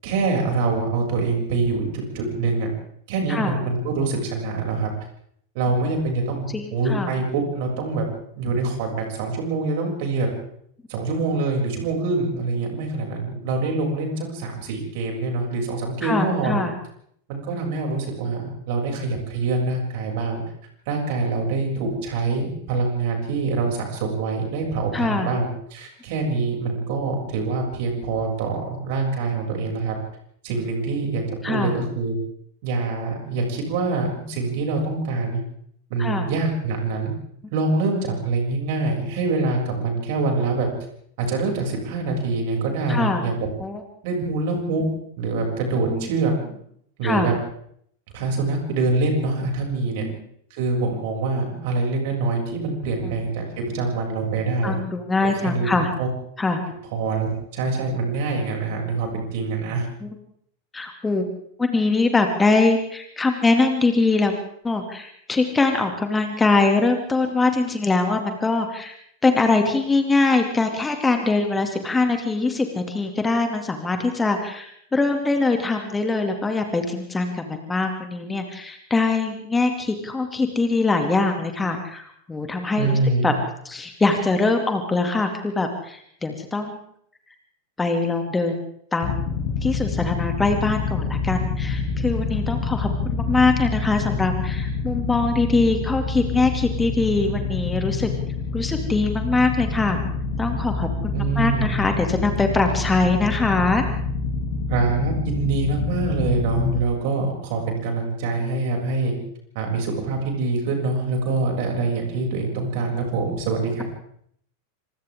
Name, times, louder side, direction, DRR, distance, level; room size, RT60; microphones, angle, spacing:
voice 1, 0.0-2.7 3.1-4.9 5.5-8.1 8.3-10.3 10.9-16.6 17.3-20.4 20.9-30.0 30.4-32.2 32.6-35.4 35.9-37.1 37.5-40.7 41.2-43.5 44.0-44.8 45.2-46.3 47.0-47.3 48.1-50.1 50.5-54.8 55.2-56.1 56.9-59.9 82.7-83.4 101.1-101.8 104.7-109.1 109.5-113.8, right 3 dB, 50° right, 1 dB, 7.0 m, -25 dB
voice 2, 3.3-3.6 6.5-7.1 16.0-16.7 24.9-25.3 31.4-31.8 36.0-36.3 42.9-43.2 43.6-43.8 45.9-46.1 47.0-47.3 50.0-50.1 54.6-55.9 56.4-56.6 60.0-60.1 60.7-61.3 61.6-64.4 64.6-68.9 69.2-83.3 83.6-86.8 87.8-88.6 88.9-89.1 89.6-98.1 98.5-100.0 100.4-103.9, left 3 dB, 10° left, 5 dB, 2.5 m, -22 dB
sound 1, 89.0-106.8, left 4 dB, 40° left, 2.6 m, -27 dB
28.5 x 26.0 x 3.7 m, 0.69 s
figure-of-eight pair, 90°, 0 cm